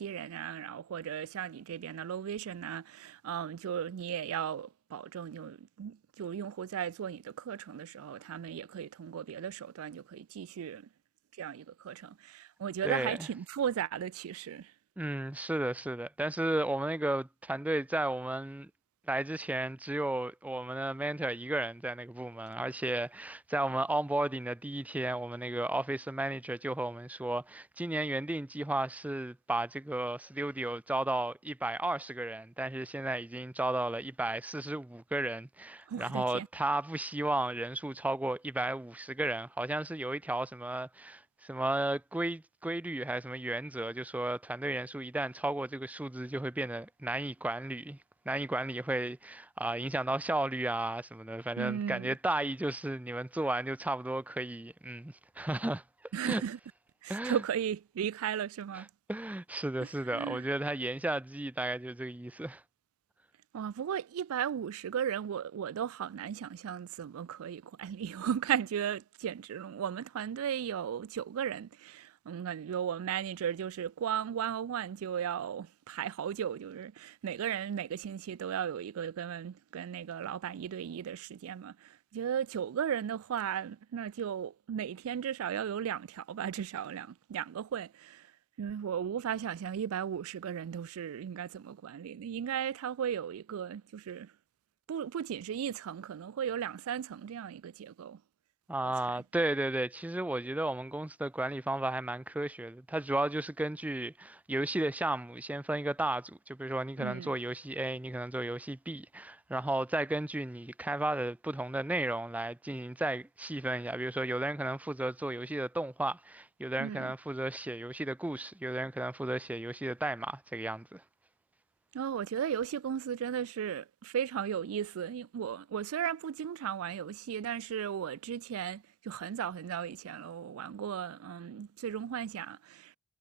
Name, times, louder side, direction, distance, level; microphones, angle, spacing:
voice 1, 0.0-10.9 11.4-14.7 35.9-36.5 51.6-52.2 56.1-56.6 57.0-58.9 60.1-60.5 63.5-88.3 88.6-94.3 94.9-98.2 98.8-99.2 107.0-107.3 116.8-117.1 121.9-133.0, right 8 dB, 85° right, 0.4 m, -36 dB
voice 2, 12.8-13.3 15.0-18.7 19.1-48.0 48.3-55.8 56.2-56.4 57.1-57.4 58.7-62.6 98.7-121.0, right 1 dB, 5° right, 0.4 m, -34 dB
head